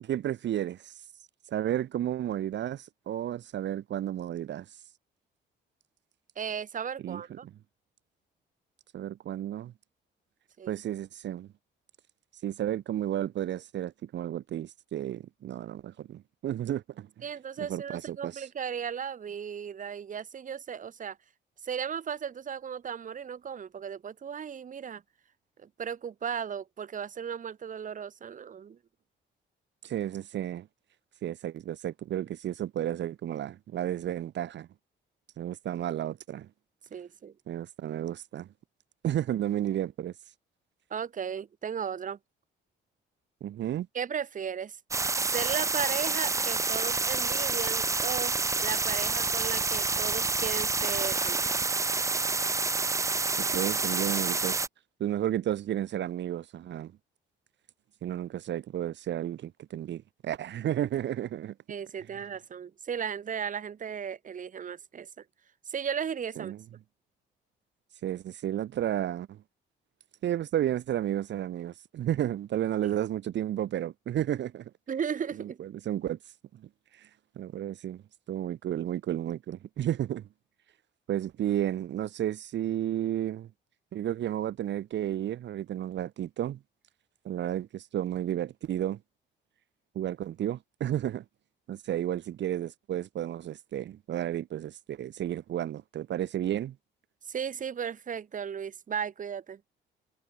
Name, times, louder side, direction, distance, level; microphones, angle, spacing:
voice 1, 0.0-0.9 1.5-4.6 7.0-7.2 8.9-9.7 10.7-11.5 12.4-17.1 17.6-18.5 29.8-30.7 31.2-34.7 35.4-36.5 37.5-38.5 39.0-40.1 43.4-43.9 53.4-54.6 55.0-56.9 58.0-61.5 66.4-66.6 68.0-69.4 70.2-74.6 75.4-76.2 76.9-77.1 77.4-78.0 78.3-80.2 81.1-83.5 83.9-86.6 87.2-89.0 89.9-91.2 91.7-96.7, right 11 dB, 65° right, 1.0 m, -32 dB
voice 2, 6.4-7.5 10.6-10.7 17.2-21.2 21.6-25.0 25.6-28.8 36.9-37.3 40.9-42.2 43.9-44.7 45.3-48.3 48.6-51.8 61.7-65.2 65.7-66.5 74.9-75.6 97.2-99.6, right 7 dB, 40° right, 1.1 m, -35 dB
sound 1, 44.9-54.7, right 4 dB, 15° right, 0.4 m, -28 dB
cardioid pair, 90°, 20 cm